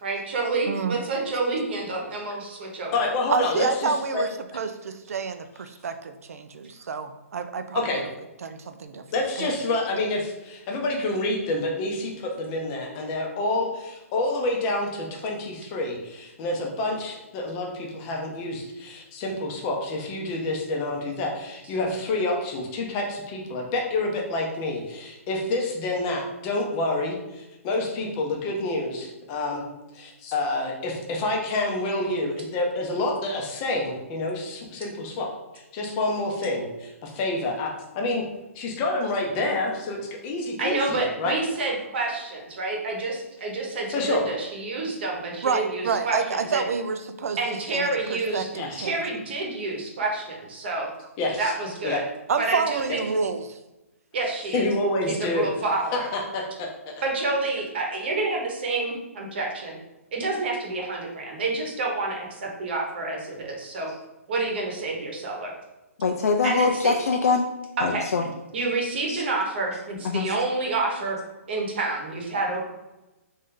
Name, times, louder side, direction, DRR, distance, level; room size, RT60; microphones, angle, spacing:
voice 1, 0.0-2.9 40.6-46.2 46.5-46.6 47.4-48.5 48.8-50.9 51.4-52.0 52.4-53.0 54.1-54.6 55.1-56.1 57.0-59.8 60.1-63.9 64.3-65.5 66.4-66.9 67.8-68.0 68.5-71.2 71.5-72.6, right 3 dB, 45° right, 0 dB, 1.0 m, -28 dB
voice 2, 0.7-1.0 3.3-8.0 8.4-9.1 9.4-9.6 45.4-47.4 47.7-49.0 52.3-53.6, right 5 dB, 75° right, 9 dB, 0.4 m, -28 dB
voice 3, 2.9-4.2 7.7-8.0 9.1-29.6 29.9-35.3 35.7-38.3 38.6-41.4 43.9-44.3 48.5-48.9 51.2-51.5 51.8-52.0 54.5-55.5 55.9-57.0, left 2 dB, 20° left, 1 dB, 0.5 m, -28 dB
voice 4, 66.0-67.5 67.8-68.2 69.1-69.2 70.0-70.3, left 4 dB, 90° left, 3 dB, 0.4 m, -23 dB
3.3 x 2.7 x 3.6 m, 1.0 s
hypercardioid pair, 170°, 8 cm